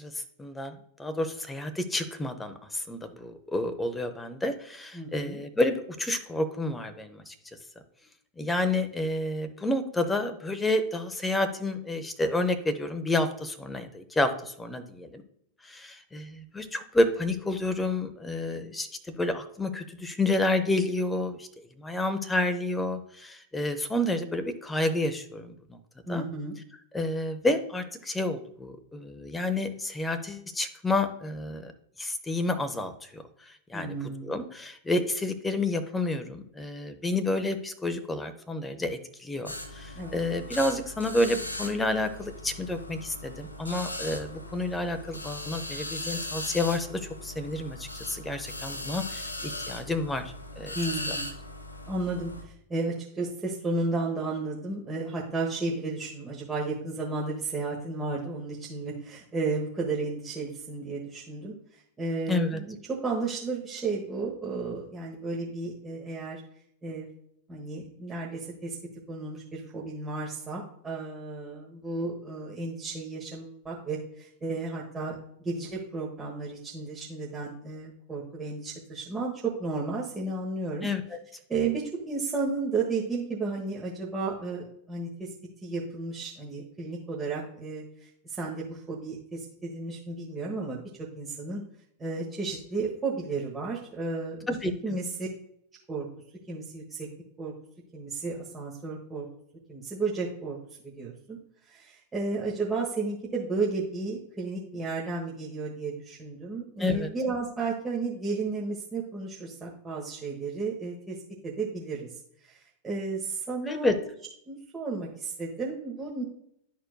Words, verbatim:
Sırasında, daha doğrusu seyahate çıkmadan aslında bu, ııı, oluyor bende. Hı hı. Eee, böyle bir uçuş korkum var benim açıkçası. Yani, eee, bu noktada, böyle, daha seyahatim, eee, işte, örnek veriyorum, bir hafta sonra ya da iki hafta sonra diyelim. Eee, böyle, çok, böyle, panik oluyorum. Eee, iş işte, böyle, aklıma kötü düşünceler geliyor, işte, elim ayağım terliyor. Eee, son derece, böyle, bir kaygı yaşıyorum bu Hı noktada. hı. Eee, ve artık şey oldu bu, ııı, yani, seyahate çıkma, ııı, isteğimi azaltıyor, yani, bu Hımm. durum ve istediklerimi yapamıyorum. Eee, beni, böyle, psikolojik olarak son derece etkiliyor. Evet. Eee, birazcık sana, böyle, bu konuyla alakalı içimi dökmek istedim ama, eee, bu konuyla alakalı bana verebileceğin tavsiye varsa da çok sevinirim açıkçası. Gerçekten buna ihtiyacım var, eee, şu Hımm. sıralar. Anladım. Eee, açıkçası ses tonundan da anladım. Eee, hatta şey bile düşündüm, acaba yakın zamanda bir seyahatin vardı, onun için mi, eee, bu kadar endişelisin diye düşündüm. Evet. Emm, çok anlaşılır bir şey bu. Iıı, yani, böyle bir, eee, eğer, eee, hani, neredeyse tespiti konulmuş bir fobin varsa, aaa, bu, ııı, endişeyi yaşamak ve, eee, hatta gelecek programlar için de şimdiden, eee, korku ve endişe taşıman çok normal, seni anlıyorum. Evet. Eee, birçok insanın da dediğim gibi, hani, acaba, ııı, hani, tespiti yapılmış, hani, klinik olarak, eee, sende bu fobi tespit edilmiş mi bilmiyorum ama birçok insanın, eee, çeşitli fobileri var. Eee, işte, Tabii ki. kimisi uçuş korkusu, kimisi yükseklik korkusu, kimisi asansör korkusu, kimisi böcek korkusu biliyorsun. Eee, acaba seninki de böyle bir klinik bir yerden mi geliyor diye düşündüm. Eee, Evet. biraz belki, hani, derinlemesine konuşursak bazı şeyleri, eee, tespit edebiliriz. Eee, sana Elbette. şunu sormak istedim. Bu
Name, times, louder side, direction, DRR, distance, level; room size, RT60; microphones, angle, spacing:
voice 1, 0.0-7.3 8.4-15.2 15.6-21.5 21.8-25.8 26.1-26.2 26.9-31.7 32.0-50.7 51.1-51.2 62.3-62.6 80.8-81.2 94.5-94.7 106.8-107.1 113.7-114.0, left 2 dB, 10° left, 8 dB, 0.7 m, -30 dB
voice 2, 4.9-5.4 26.1-26.6 33.7-34.3 39.9-40.2 50.7-51.4 51.8-66.4 66.8-67.1 67.5-68.8 69.1-80.9 81.5-85.3 85.6-90.9 91.2-91.6 92.0-94.4 94.8-95.3 95.9-96.1 96.5-97.1 97.4-97.5 97.9-99.3 99.7-100.6 100.8-101.4 101.7-111.2 111.4-112.1 112.4-114.0 114.5-116.2, right 3 dB, 15° right, -4 dB, 1.2 m, -33 dB
sound 1, 39.4-52.4, left 1 dB, 80° left, 0.7 m, -38 dB
11.5 x 4.4 x 2.2 m, 0.71 s
figure-of-eight pair, 90°, 0 cm